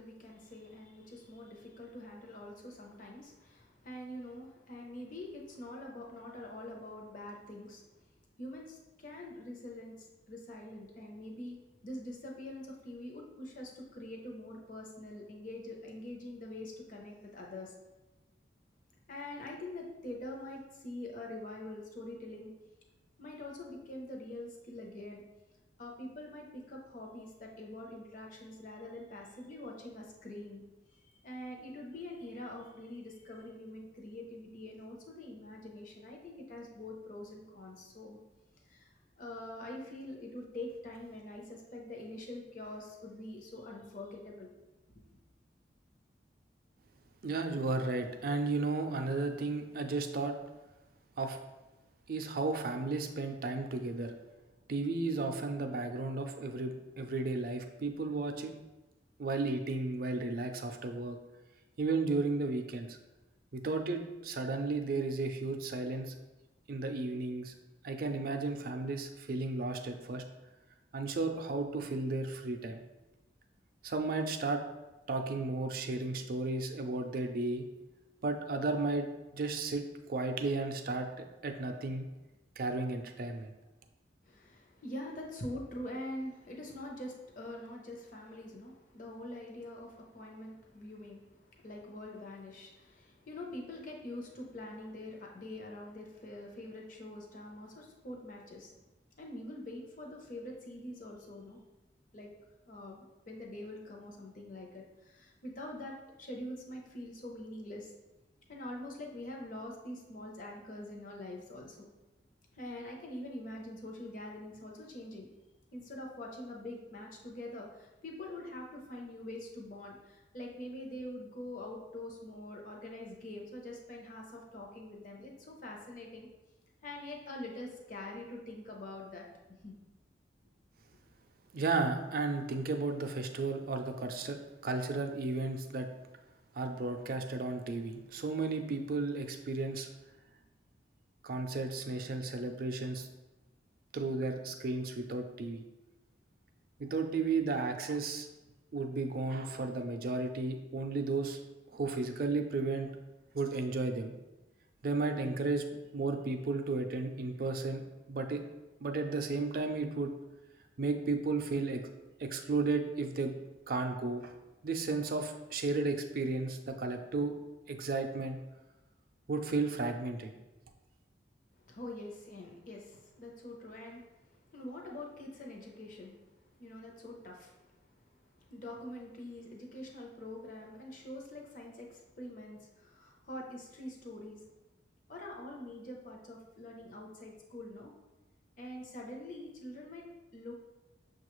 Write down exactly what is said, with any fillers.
we can say, and which is more difficult to handle also sometimes. And you know, and maybe it's not about not at all about bad things. Humans can resilience resilient, and maybe this disappearance of T V would push us to create a more personal, engage, engaging the ways to connect with others. And I think that theatre might see a revival. Storytelling might also become the real skill again. Uh, people might pick up hobbies that involve interactions rather than passively watching a screen. And it would be an era of really discovering human creativity and also the imagination. I think it has both pros and cons. So uh, I feel it would take time, and I suspect the initial chaos would be so unforgettable. Yeah, you are right. And you know, another thing I just thought of is how families spend time together. T V is often the background of every everyday life. People watch it while eating, while relax after work, even during the weekends. Without it, suddenly there is a huge silence in the evenings. I can imagine families feeling lost at first, unsure how to fill their free time. Some might start talking more, sharing stories about their day, but other might just sit quietly and start at nothing, carving entertainment. Yeah, that's so true, and it is not just uh, not just families, you know. The whole idea of appointment viewing, like world vanish. You know, people get used to planning their uh, day around their fa- favorite shows, dramas, or sport matches, and we will wait for the favorite series also, no, like uh, when the day will come or something like that. Without that, schedules might feel so meaningless, and almost like we have lost these small anchors in our lives also. And I can even imagine social gatherings also changing. Instead of watching a big match together, people would have to find new ways to bond. Like maybe they would go outdoors more, organize games, or just spend hours of talking with them. It's so fascinating and yet a little scary to think about that. Yeah, and think about the festival or the culture, cultural events that are broadcasted on T V. So many people experience concerts, national celebrations through their screens without T V. Without T V, the access would be gone for the majority. Only those who physically prevent would enjoy them. They might encourage more people to attend in person, but it, but at the same time, it would make people feel ex- excluded if they can't go. This sense of shared experience, the collective excitement, would feel fragmented. Oh yes, yeah, yes, that's so true. And what about kids and education? You know, that's so tough. Documentaries, educational program, and shows like science experiments or history stories or are all major parts of learning outside school, no? And suddenly children might look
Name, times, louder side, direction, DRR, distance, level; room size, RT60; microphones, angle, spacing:
voice 1, 0.0-8.0 8.4-17.7 19.1-22.5 23.2-25.2 25.8-30.6 30.9-38.2 38.6-44.5 84.2-98.7 99.2-101.6 102.1-102.3 102.7-107.9 108.5-111.8 112.5-115.3 115.7-126.3 126.8-129.3 129.6-129.7 171.6-176.2 176.6-177.8 178.1-184.4 185.1-187.9 188.6-190.0 190.3-190.5, left 1 dB, 45° left, -1 dB, 0.7 m, -45 dB
voice 2, 47.2-50.4 51.2-51.4 52.1-54.1 54.7-58.5 59.2-61.2 61.8-63.0 63.5-66.1 66.7-67.5 67.8-70.2 70.9-72.8 73.8-74.6 75.1-77.6 78.2-82.1 82.6-83.5 131.5-135.9 136.5-139.9 141.2-143.1 143.9-145.6 146.8-148.3 148.7-151.4 151.7-152.9 153.3-154.1 154.8-155.6 155.9-158.4 158.8-160.1 160.8-161.8 162.2-163.4 163.7-164.3 164.6-167.3 167.7-168.4 169.3-170.3, right 3 dB, 55° right, 5 dB, 0.4 m, -34 dB
6.4 x 2.3 x 3.0 m, 1.0 s
head